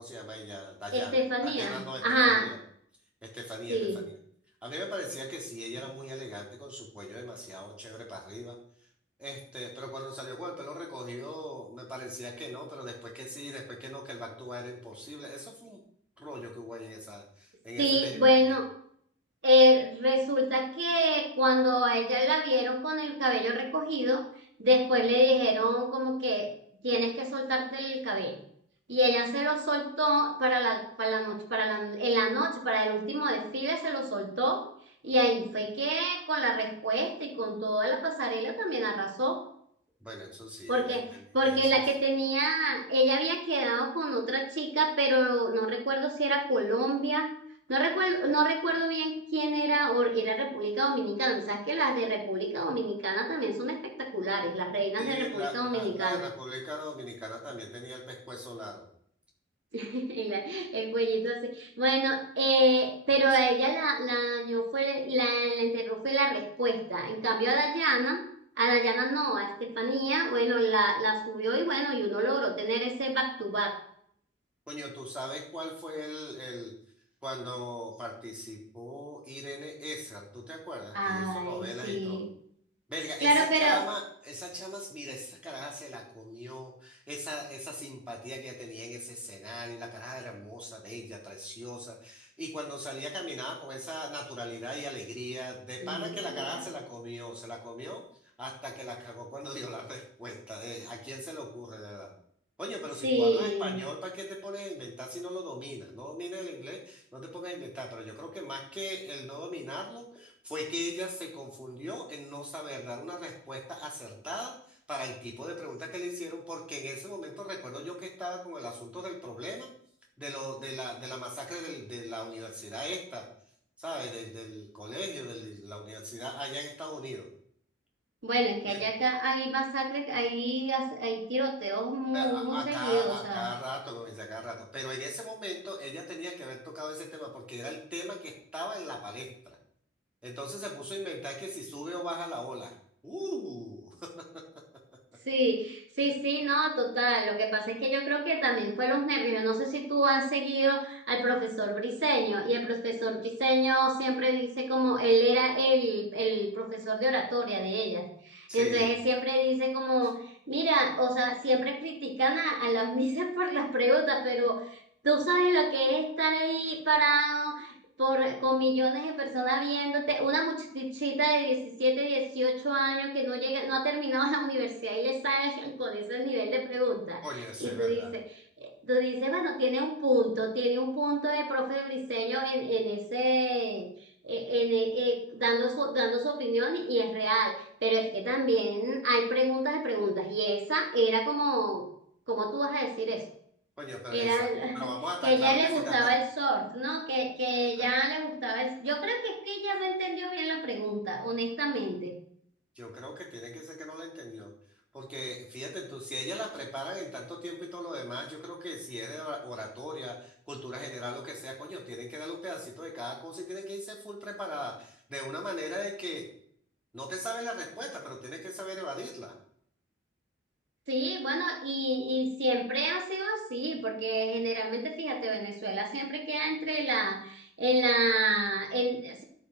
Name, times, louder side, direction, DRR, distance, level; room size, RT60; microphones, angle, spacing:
voice 1, 0.0-2.6 3.2-3.8 4.0-4.1 4.6-8.6 9.2-15.8 16.2-18.2 40.0-41.8 55.0-58.9 74.7-76.7 77.2-82.2 82.9-98.0 98.4-102.1 102.6-119.7 120.2-123.3 123.8-127.3 128.7-128.8 132.1-139.6 140.2-142.8 143.0-144.1 146.0-146.1 158.5-158.9 177.2-178.1 193.8-194.5 194.7-196.1 197.8-197.9 199.7-199.9 202.8-204.5 204.9-216.2 216.9-219.3, equal, 5° right, -1 dB, 3.8 m, -39 dB
voice 2, 0.9-2.5 3.7-4.0 17.8-18.7 19.4-24.2 24.6-26.5 26.8-28.3 28.9-34.7 35.0-39.4 40.7-41.1 41.3-47.3 47.7-56.2 59.7-68.2 68.6-73.8 80.9-82.3 83.2-83.8 95.8-96.6 103.0-103.8 128.2-133.5 145.3-160.2 160.5-164.6 165.0-167.7 168.0-177.2 177.6-178.2 178.6-183.9 184.2-191.8 192.3-193.2 194.1-194.9 195.2-202.1 220.9-229.2, right 1 dB, 85° right, 3 dB, 3.2 m, -28 dB
12.0 x 9.1 x 6.5 m, 0.63 s
head